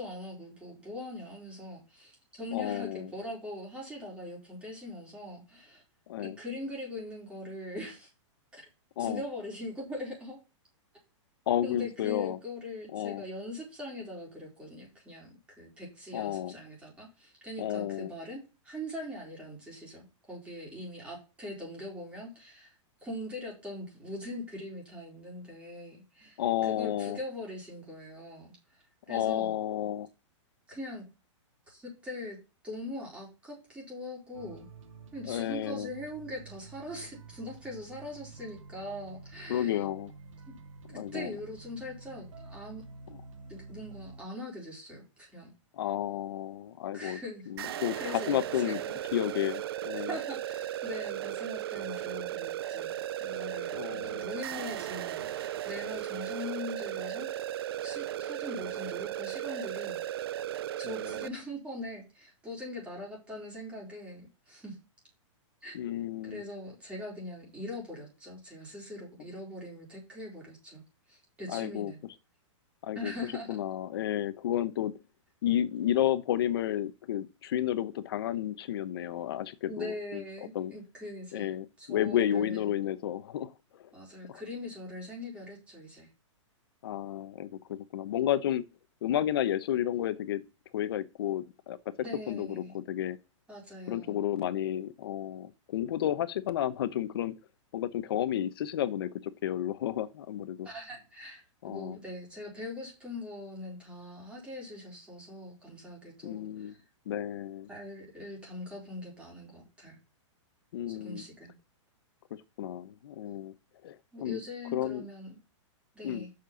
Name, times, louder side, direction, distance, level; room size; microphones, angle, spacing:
voice 1, 0.0-5.8 6.2-8.1 8.5-8.6 9.0-10.4 11.6-22.7 23.0-28.8 29.1-29.5 30.7-31.1 31.7-32.4 32.6-34.7 35.1-39.8 40.5-40.6 41.1-42.8 43.5-45.5 46.9-47.5 47.9-48.9 50.1-57.5 57.8-60.0 60.8-64.8 65.6-65.7 66.2-70.8 71.1-72.0 72.9-73.6 79.7-81.5 81.8-82.7 83.9-86.1 92.0-92.8 93.5-94.2 100.6-106.8 107.7-110.0 110.9-111.5 114.1-115.4 115.9-116.3, left 1 dB, 5° right, 4.1 m, -42 dB
voice 2, 2.5-3.1 6.1-6.4 9.0-9.2 11.5-12.4 12.9-13.2 16.1-16.6 17.6-18.1 26.4-27.2 29.1-30.1 35.3-35.9 39.5-40.1 40.9-41.4 45.8-47.2 47.5-48.8 49.1-50.1 53.7-54.3 60.8-61.1 65.7-66.4 71.5-71.9 72.8-73.1 73.5-74.9 75.4-80.2 80.5-80.7 81.3-83.5 83.8-83.9 84.3-84.4 86.8-88.6 89.0-90.4 90.7-93.2 93.9-97.3 97.7-100.7 101.6-102.0 106.2-106.7 107.1-107.7 110.7-111.2 112.6-113.5 113.8-114.0 114.2-114.4 114.7-115.0 116.0-116.2, left 11 dB, 50° left, 0.9 m, -31 dB
sound 1, 34.3-44.2, right 3 dB, 80° right, 2.5 m, -49 dB
sound 2, 47.6-61.3, right 12 dB, 50° right, 0.5 m, -36 dB
6.8 x 6.5 x 6.8 m
hypercardioid pair, 175°, 16 cm